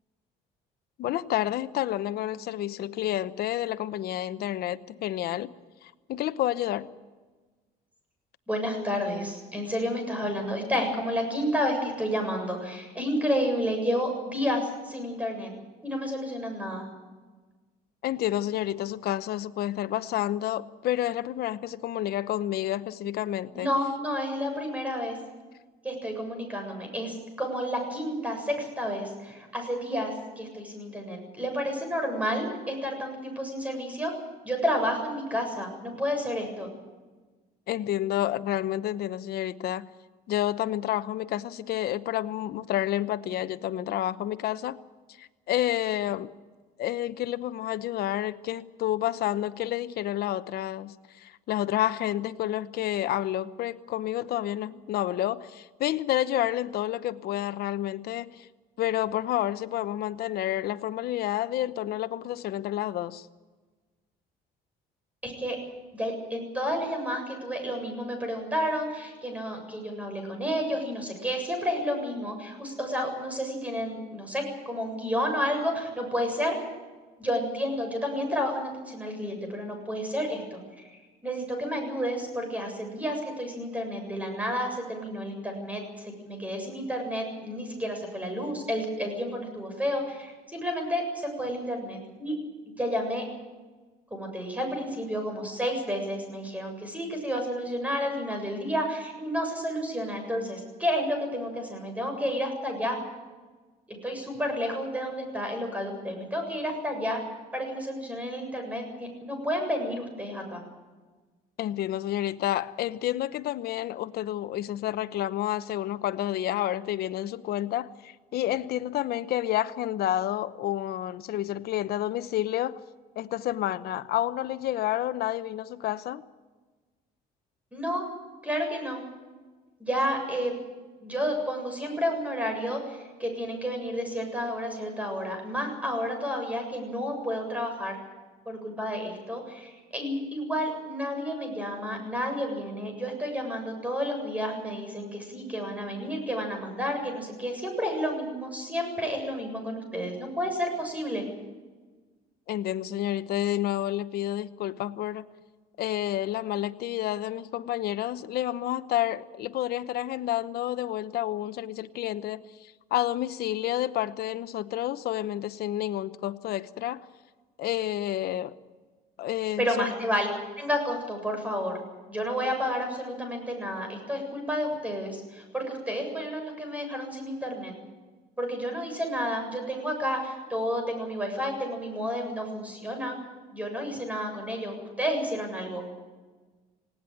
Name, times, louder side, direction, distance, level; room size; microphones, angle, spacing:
voice 1, 1.0-5.5 5.8-6.9 18.0-23.7 37.7-39.9 40.3-44.8 45.2-46.3 46.8-58.5 58.8-63.3 111.6-122.8 123.2-126.2 152.5-155.3 155.8-167.1 167.6-168.5 169.2-169.9, left 13 dB, 70° left, 0.9 m, -29 dB
voice 2, 8.5-15.5 15.8-16.8 23.5-25.2 25.8-34.1 34.4-36.7 65.2-65.6 65.9-76.6 77.2-80.8 81.2-92.3 92.7-93.3 94.1-103.0 104.0-107.2 107.5-110.6 127.7-128.1 128.4-129.0 129.8-130.6 131.0-138.0 138.5-151.2 169.6-170.3 170.6-171.8 172.1-177.7 178.4-183.2 183.5-185.8, equal, 10° right, 7.5 m, -31 dB
19.5 x 17.0 x 9.2 m
cardioid pair, 110°, 17 cm